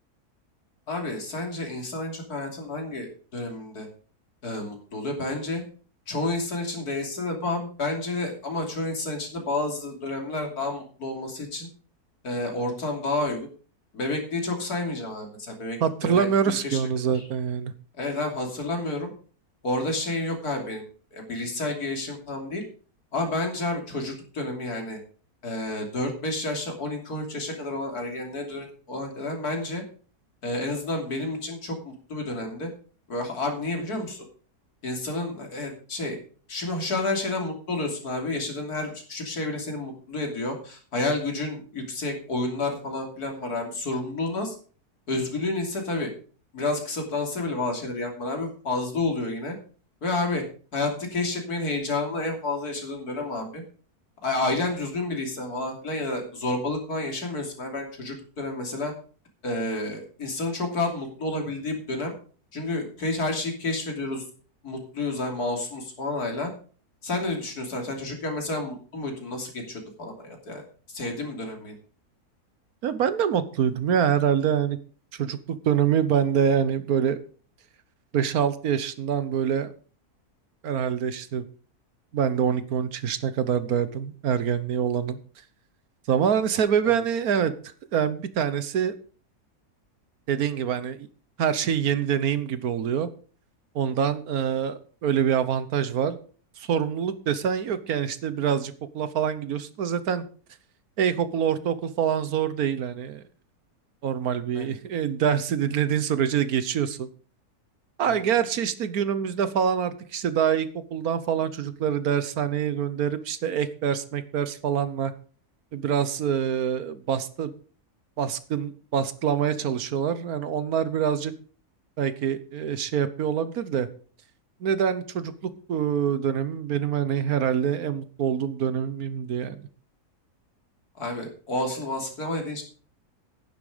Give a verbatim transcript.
Abi sence insan en çok hayatın hangi döneminde e, mutlu oluyor? Bence çoğu insan için değilse de ama bence de ama çoğu insan için de bazı dönemler daha mutlu olması için e, ortam daha uygun. Bebekliği çok saymayacağım abi mesela. Bebeklikte de Hatırlamıyoruz kırk ki yaşına onu zaten kadar. yani. Evet abi hatırlamıyorum. Orada şey yok abi benim. Ya, bilişsel gelişim tam değil. Ama bence abi çocukluk dönemi yani e, dört beş yaştan on iki on üç yaşa kadar olan ergenliğe dönük olan kadar bence e, en azından benim için çok mutlu bir dönemdi. Böyle, abi niye biliyor musun? İnsanın e, şey şimdi şu an her şeyden mutlu oluyorsun abi. Yaşadığın her küçük şey bile seni mutlu ediyor. Hayal gücün yüksek, oyunlar falan filan var abi. Sorumluluğun az. Özgürlüğün ise tabii biraz kısıtlansa bile bazı şeyleri yapman abi fazla oluyor yine. Ve abi hayatta keşfetmenin heyecanını en fazla yaşadığın dönem abi. A- Ailen düzgün biriysen falan filan ya da zorbalık falan yaşamıyorsun. Yani ben çocukluk dönem mesela eee insanın çok rahat mutlu olabildiği bir dönem. Çünkü keş- her şeyi keşfediyoruz, mutluyuz, yani masumuz falan hala. Sen ne düşünüyorsun abi? Sen çocukken mesela mutlu muydun? Nasıl geçiyordu falan hayat yani? Sevdiğin bir dönem miydi? Ya ben de mutluydum ya herhalde yani çocukluk dönemi ben de yani böyle beş altı yaşından böyle herhalde işte ben de on iki on üç yaşına kadar derdim ergenliği olanın. Zaman hani sebebi hani evet yani bir tanesi dediğin gibi hani her şey yeni deneyim gibi oluyor. Ondan e, öyle bir avantaj var. Sorumluluk desen yok yani işte birazcık okula falan gidiyorsun da zaten ilkokul, ortaokul falan zor değil hani normal bir Aynen. e, dersi dinlediğin sürece de geçiyorsun. Ha, Aynen. gerçi işte günümüzde falan artık işte daha ilkokuldan falan çocukları dershaneye gönderip işte ek ders, mek ders falanla biraz e, bastı baskın baskılamaya çalışıyorlar. Yani onlar birazcık belki e, şey yapıyor olabilir de neden çocukluk e, dönemim benim hani herhalde en mutlu olduğum dönemimdi yani. Abi o asıl baskılama dediğin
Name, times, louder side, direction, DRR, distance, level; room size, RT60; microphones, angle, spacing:
voice 1, 0.9-3.9 4.4-5.6 6.1-11.7 12.2-13.5 13.9-16.3 16.6-16.9 17.1-17.2 18.0-19.1 19.6-20.9 21.1-22.6 23.1-25.0 25.4-29.8 30.4-32.7 33.1-34.3 34.8-36.2 36.5-44.6 45.1-46.1 46.5-49.6 50.0-50.4 50.7-53.6 54.2-58.9 59.4-62.1 62.5-64.2 64.6-66.5 67.0-70.6 70.9-71.8 86.9-87.0 104.5-104.7 108.1-108.2 131.0-132.6, left 2 dB, 75° left, 2 dB, 3.4 m, -30 dB
voice 2, 15.8-17.7 72.8-74.8 75.1-77.2 78.1-79.7 80.6-81.5 82.1-85.2 86.1-87.5 87.9-88.9 90.3-91.1 91.4-93.1 93.7-96.2 96.6-100.2 101.0-103.2 104.0-107.1 108.0-115.1 115.7-117.5 118.2-121.3 122.0-123.9 124.6-129.6, right 8 dB, 70° right, 13 dB, 1.4 m, -25 dB
11.0 x 10.0 x 5.0 m, 0.41 s
omnidirectional pair, 1.6 m